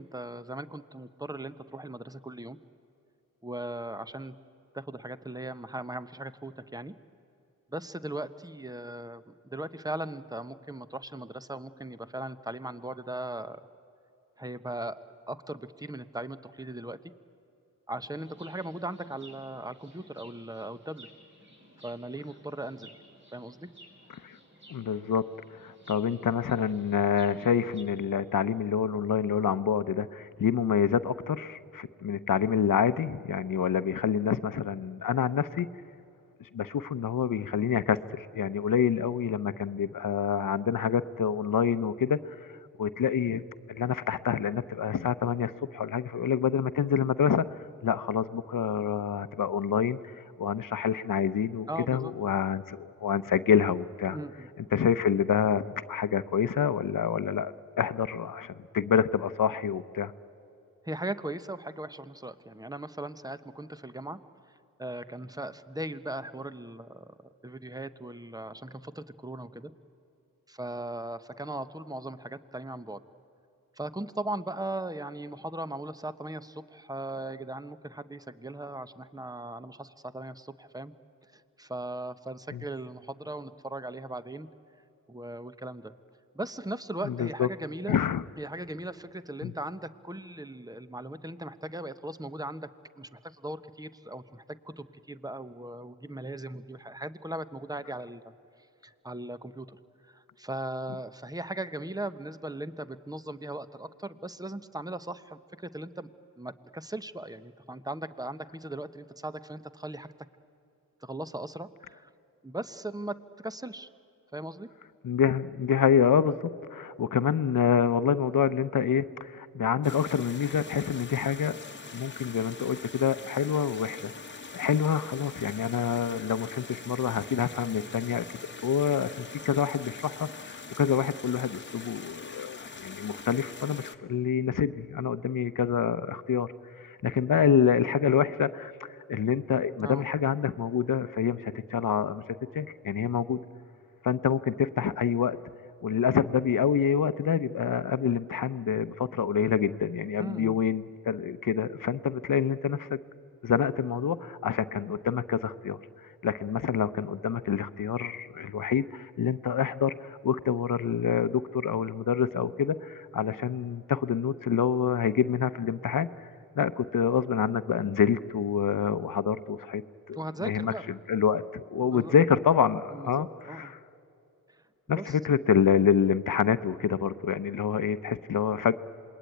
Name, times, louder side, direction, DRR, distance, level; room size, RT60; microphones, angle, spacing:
voice 1, 0.0-2.6 3.4-4.4 4.7-6.9 7.7-13.6 14.4-17.0 17.9-21.1 21.8-22.9 23.3-23.7 51.7-52.1 54.1-54.5 60.8-64.2 64.5-67.1 67.4-69.7 70.5-73.0 73.8-80.9 81.3-84.5 85.1-85.9 86.3-88.0 88.4-92.7 93.0-98.2 98.8-99.8 100.1-106.1 106.4-110.1 111.0-112.1 112.4-113.9 114.3-114.7 139.8-140.0 150.2-150.6 170.1-170.9 171.9-172.1 172.9-173.7 174.5-174.6 174.9-175.2, right 1 dB, 10° right, 12 dB, 1.1 m, -38 dB
Chirp tweet, 18.1-27.8, right 1 dB, 35° right, 6.8 m, -55 dB
voice 2, 24.7-25.3 25.5-35.7 36.5-43.4 43.7-54.2 54.7-60.1 82.5-82.6 87.0-87.5 87.9-88.2 89.4-89.5 115.0-116.4 116.7-121.6 121.9-124.1 124.5-142.2 142.5-143.4 144.0-145.4 145.8-153.0 153.4-166.3 166.6-169.8 170.1-173.8 174.9-178.8, left 8 dB, 70° left, 14 dB, 0.8 m, -27 dB
sound 1, 119.8-134.0, left 4 dB, 30° left, 1.3 m, -44 dB
27.0 x 21.0 x 9.3 m, 2.7 s
cardioid pair, 60°, 34 cm